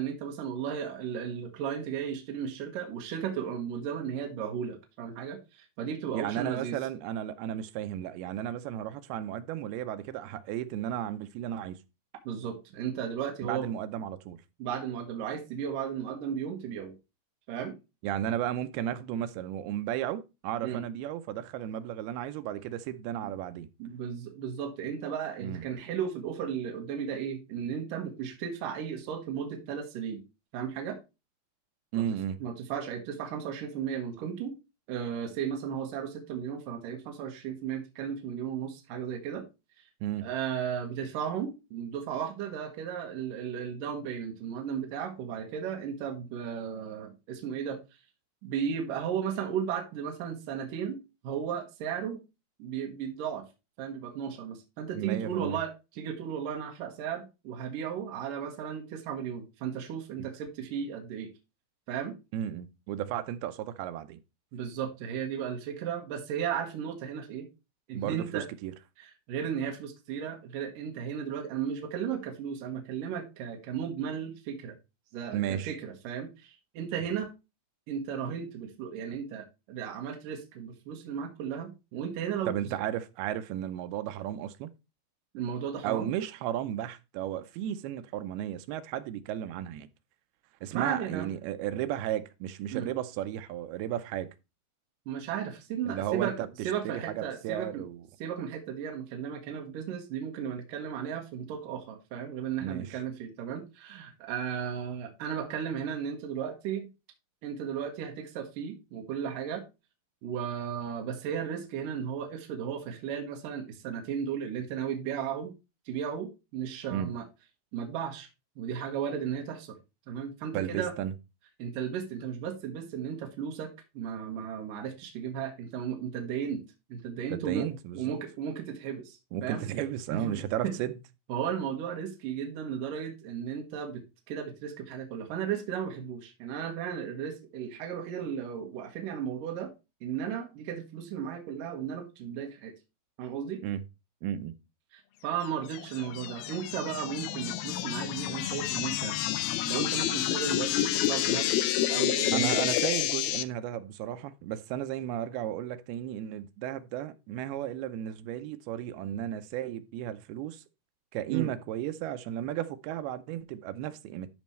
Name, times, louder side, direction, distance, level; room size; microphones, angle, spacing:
voice 1, 0.0-6.8 12.2-13.7 14.6-16.9 17.5-17.7 20.6-20.8 23.8-30.2 30.5-31.0 31.9-32.1 32.4-34.6 34.9-39.4 40.2-47.8 48.4-52.2 52.6-53.5 53.8-61.3 61.9-62.2 64.5-67.5 67.9-68.5 69.0-74.7 75.1-77.3 77.9-82.5 85.3-86.1 90.7-91.3 92.7-92.9 95.1-96.4 96.6-97.9 98.2-106.9 107.4-109.6 110.2-115.5 115.9-117.2 117.7-118.3 118.6-119.8 120.1-120.9 121.6-126.6 126.9-127.7 127.9-129.7 130.1-130.8 131.3-139.7 140.0-142.7 143.2-143.6 144.9-149.2 149.7-151.5 151.9-152.7 161.3-161.5, right 8 dB, 65° right, 2.8 m, -35 dB
voice 2, 6.1-11.8 13.4-14.4 18.0-23.7 25.4-25.6 31.9-32.4 40.0-40.3 54.9-55.6 62.3-64.2 67.9-68.7 75.3-75.7 82.5-84.7 85.8-89.9 90.6-94.3 95.8-96.5 96.8-98.0 102.6-103.0 116.9-117.1 120.5-121.1 127.3-128.2 129.3-130.9 143.6-143.8 144.2-144.6 152.3-160.6 161.1-164.3, right 11 dB, 85° right, 2.6 m, -34 dB
sound 1, 145.7-153.4, left 12 dB, 85° left, 2.5 m, -29 dB
12.5 x 5.2 x 3.1 m
omnidirectional pair, 4.4 m